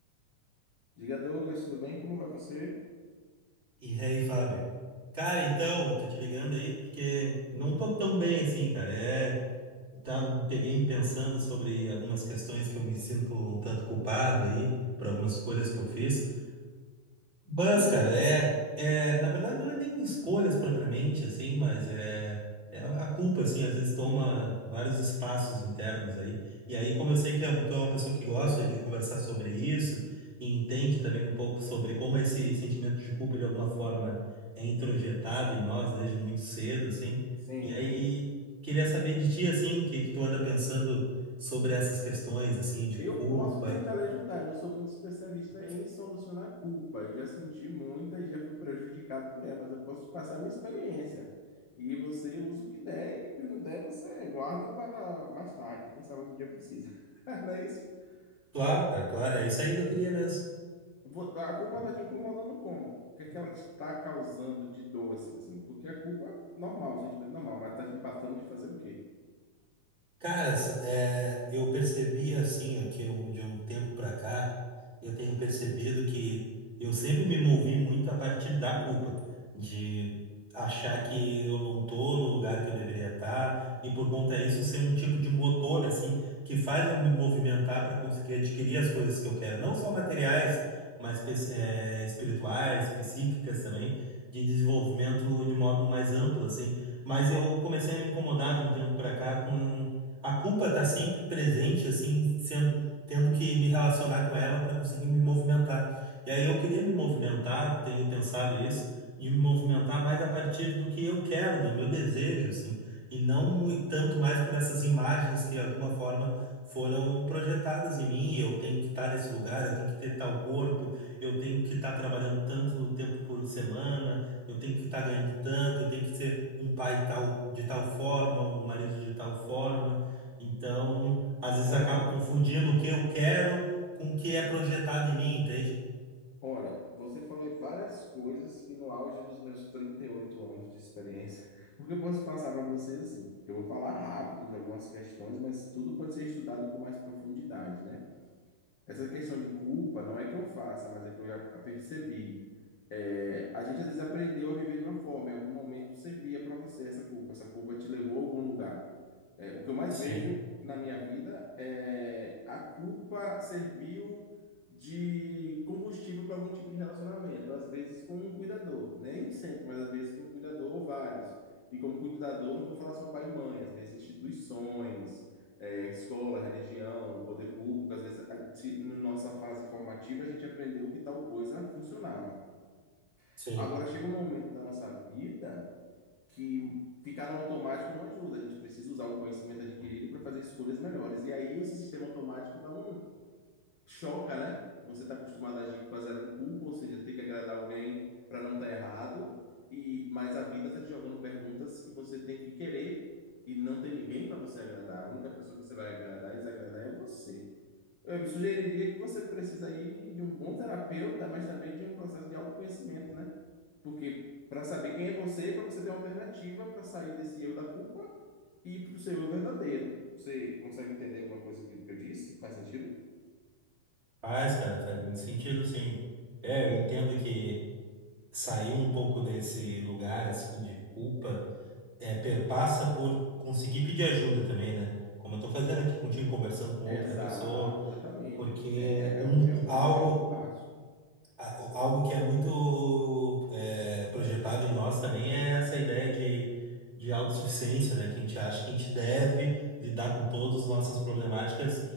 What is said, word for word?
Diga, Douglas, tudo bem? Como vai você? E aí, Fábio? Cara, então, eu tô te ligando aí porque não tô tão bem assim, cara. É, tá, peguei me pensando sobre algumas questões que eu me sinto um tanto culpado aí por algumas escolhas que eu fiz. Mas, cara, é, é, na verdade não é nem escolhas propriamente, assim, mas é, é a culpa, assim, às vezes toma vários espaços internos aí. E aí, como eu sei que é- tu é uma pessoa que gosta de conversar sobre isso, e entende também um pouco sobre como esse sentimento de culpa, de alguma forma, é introjetado em nós desde muito cedo, assim. E Sim. aí, queria saber de ti, assim, o que que tu anda pensando sobre essas questões, assim, de Eu posso culpa. tentar lhe ajudar. Eu não sou muito especialista em solucionar culpa. Eu já senti muita e já fui prejudicado por ela, mas eu posso te passar a minha experiência. E você usa o que der e o que não der você guarda para mais tarde. Quem sabe outro dia precisa. Não é isso? Claro, cara, claro, é isso aí que eu queria mesmo. Vo- A culpa está te incomodando como? O que é que ela está causando de dor, assim, assim? Porque a culpa é normal, um sentimento normal, mas está te impactando de fazer o quê? Cara, s- é, eu percebi assim, ó, que eu, de um tempo pra cá, eu tenho percebido que eu sempre me movi muito a partir da culpa, de achar que eu não tô no lugar que eu deveria estar, e por conta disso ser um tipo de motor, assim, que faz eu me movimentar para conseguir adquirir as coisas que eu quero, não só materiais, mas pe- é, espirituais, psíquicas também, de desenvolvimento de modo mais amplo, assim. Mas eu comecei a me incomodar de um tempo para cá com a culpa tá sempre presente, assim, sendo, tendo que me relacionar com ela para conseguir me movimentar. E aí eu queria me movimentar, tenho pensado isso, e me movimentar mais a partir do que eu quero, do meu desejo, assim, e não mui- tanto mais por essas imagens que de alguma forma foram projetadas em mim. Eu tenho que estar nesse lugar, eu tenho que ter tal corpo, eu tenho que estar trabalhando tanto tempo por semana, eu tenho que estar ganhando tanto, eu tenho que ser um pai tal, de tal forma, um marido de tal forma. Então, às vezes acabo Olha, confundindo o que eu quero com o que é projetado em mim, entende? olha, você falou em várias coisas que no auge dos meus trinta e oito anos de experiência, o que eu posso passar para você assim, eu vou falar rápido de algumas questões, mas tudo pode ser estudado com mais profundidade, né? Essa questão de culpa não é que eu faça, mas é que eu já percebi. É, a gente às vezes aprendeu a viver de uma forma, em algum momento servia para você essa culpa, essa culpa te levou a algum lugar. É, o que eu mais Sim. vejo na minha vida é a culpa serviu de combustível para algum tipo de relacionamento, às vezes com um cuidador, nem sempre, mas às vezes com um cuidador ou vários. E como cuidador, não vou falar só pai e mãe, às vezes instituições, é, escola, religião, poder público, às vezes a- se, na nossa fase formativa a gente aprendeu que tal coisa funcionava. Sim. Agora chega um momento da nossa vida que ficar no automático não ajuda. A gente precisa usar o conhecimento adquirido para fazer escolhas melhores. E aí esse sistema automático dá um choca, né? Você está acostumado a agir baseado em culpa, ou seja, ter que agradar alguém para não estar errado. E mas a vida está te jogando perguntas que você tem que querer e não tem ninguém para você agradar. A única pessoa que você vai agradar e desagradar é você. Eu sugeriria que você precisa ir de um bom terapeuta, mas também de um processo de autoconhecimento, né? Porque para saber quem é você, para você ter uma alternativa para sair desse eu da culpa e ir para o seu eu verdadeiro. Você consegue entender alguma coisa que, que eu disse? Faz sentido? Faz, cara, faz muito sentido, sim. É, eu entendo que sair um pouco desse lugar, assim, de culpa, é, perpassa por conseguir pedir ajuda também, né? Como eu tô fazendo aqui contigo, conversando com outra pessoa, Exato, exatamente. porque É, é, um, é, um, é o algo, primeiro passo. a- algo que é muito é, projetado em nós também é essa ideia de, de autossuficiência, né? Que a gente acha que a gente deve lidar com todas as nossas problemáticas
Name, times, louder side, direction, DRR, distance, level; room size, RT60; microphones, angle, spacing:
voice 1, 1.0-2.8 17.7-18.2 37.5-38.1 43.0-51.3 51.8-57.0 57.3-57.8 61.0-69.0 107.1-107.5 131.6-132.1 136.4-148.0 148.9-152.4 152.9-158.9 159.4-164.3 164.7-171.3 171.7-175.2 175.6-182.4 183.2-185.7 186.3-193.1 193.9-199.4 199.7-203.0 203.5-207.5 208.0-213.3 213.8-218.2 218.6-223.0 236.8-240.6, left 3 dB, 65° left, -1 dB, 1.1 m, -39 dB
voice 2, 3.8-4.6 5.1-9.3 10.0-14.7 15.0-16.2 17.4-18.5 18.8-22.4 22.7-26.3 26.7-30.0 30.4-34.1 34.6-37.2 37.7-38.2 38.6-41.0 41.4-43.7 58.5-60.4 70.2-74.4 75.0-76.4 76.8-79.1 79.5-80.1 80.5-93.9 94.3-99.9 100.2-102.8 103.1-108.8 109.2-124.2 124.5-126.3 126.6-130.0 130.4-133.6 133.9-135.8 160.0-160.2 183.4-183.6 224.2-225.9 226.4-227.6 228.3-231.4 232.0-234.9 235.2-237.0 237.3-237.7 238.4-240.1 241.4-246.4 247.0-251.8, right 2 dB, 20° right, -8 dB, 3.3 m, -30 dB
7.9 x 7.7 x 6.3 m, 1.6 s
omnidirectional pair, 3.7 m